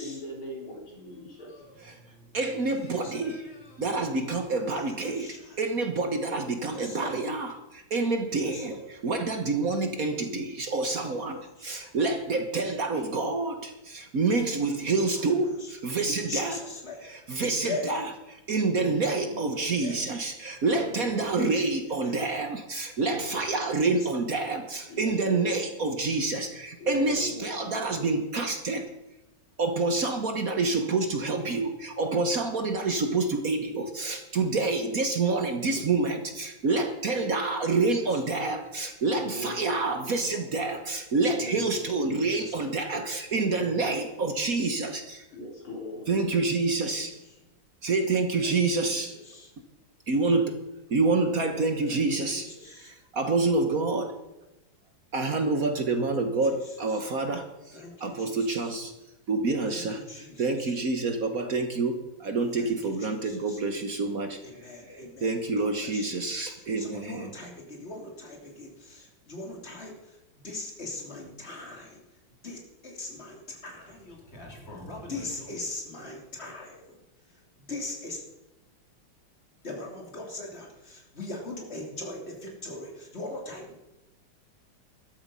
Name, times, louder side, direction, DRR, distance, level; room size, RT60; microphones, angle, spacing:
voice 1, 0.0-1.6 18.7-19.6 20.6-21.6 23.0-23.7 24.8-25.8 26.8-28.0 39.2-40.1 41.3-42.4 43.4-44.4 45.3-46.1, equal, 85° left, -1 dB, 5.1 m, -40 dB
voice 2, 1.4-1.7 2.8-4.1 4.7-5.6 6.7-7.2 8.5-8.8 10.0-10.2 10.9-11.1 12.9-13.1 15.2-15.7 16.1-18.0 19.6-20.1 22.0-22.3 24.0-24.2 25.8-26.0 35.7-35.8 38.0-38.4 40.1-40.5 42.3-42.7 44.4-44.5 46.9-47.0 48.4-49.5 51.9-52.9 56.4-56.6 57.0-57.1 57.7-58.7 59.6-60.8 62.6-63.6 64.4-70.2 70.4-72.0 72.4-77.0 77.6-78.2 79.6-83.9, left 2 dB, 30° left, 0 dB, 3.3 m, -41 dB
voice 3, 2.3-3.5 3.8-16.6 17.0-28.9 29.6-45.2 46.1-47.1 47.8-49.1 50.1-50.6 50.9-54.1 55.1-58.9 59.3-64.4 64.9-67.3, right 3 dB, 50° right, 7 dB, 1.5 m, -28 dB
13.5 x 12.5 x 5.6 m, 0.98 s
omnidirectional pair, 2.3 m